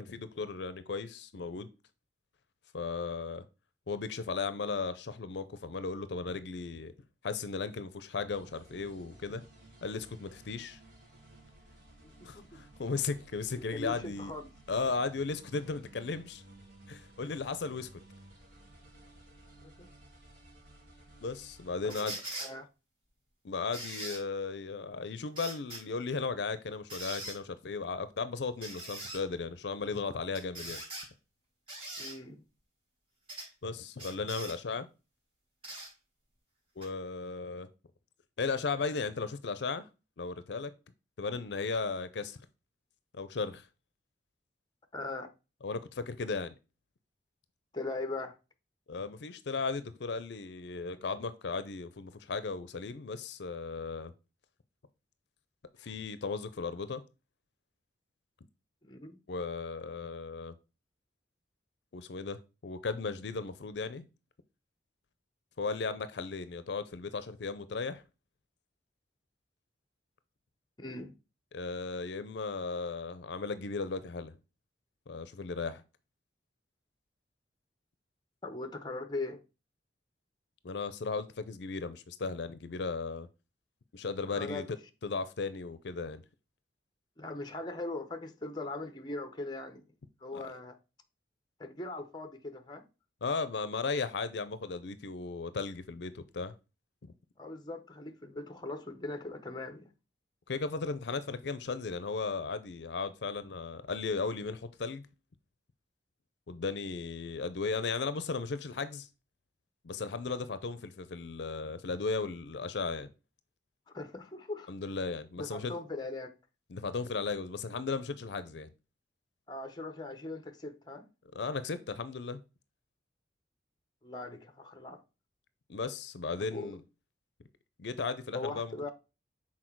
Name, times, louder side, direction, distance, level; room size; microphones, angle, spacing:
voice 1, 0.0-1.7 2.7-3.4 3.9-6.9 7.2-9.4 9.8-10.8 12.2-14.3 14.7-16.4 16.9-18.0 21.2-22.2 23.4-30.8 33.6-34.9 36.8-37.7 38.4-39.9 40.2-40.7 41.2-42.4 43.1-43.7 45.6-46.5 48.9-54.1 55.8-57.0 59.3-60.5 61.9-64.0 65.6-68.0 71.5-74.3 75.1-75.8 80.6-83.3 83.9-84.6 85.0-86.2 90.3-90.5 93.2-96.5 97.0-97.1 100.5-105.0 106.5-109.1 109.8-113.1 114.7-115.7 116.7-118.7 121.3-122.4 125.7-126.8 127.8-128.9, left 4 dB, 70° left, 0.5 m, -36 dB
sound 1, 8.3-21.9, right 1 dB, 80° right, 2.5 m, -56 dB
voice 2, 12.0-12.6 13.7-14.5 19.8-19.9 21.8-22.1 22.4-22.7 32.0-32.4 44.9-45.3 47.7-48.3 55.8-55.9 58.8-59.2 70.8-71.1 78.4-79.4 84.3-84.6 87.2-89.8 90.2-90.8 91.6-92.8 97.4-99.9 113.9-114.7 115.4-116.3 119.5-121.1 124.0-125.0 126.5-126.8 128.3-128.9, left 2 dB, 25° left, 0.8 m, -40 dB
sound 2, 21.9-22.5 23.7-24.2 25.3-25.8 26.9-27.4 28.6-29.2 30.3-31.1 31.7-32.1 33.3-33.5 34.0-34.6 35.6-35.9 36.8-36.9, right 1 dB, 30° right, 4.2 m, -41 dB
6.3 x 4.3 x 4.5 m
head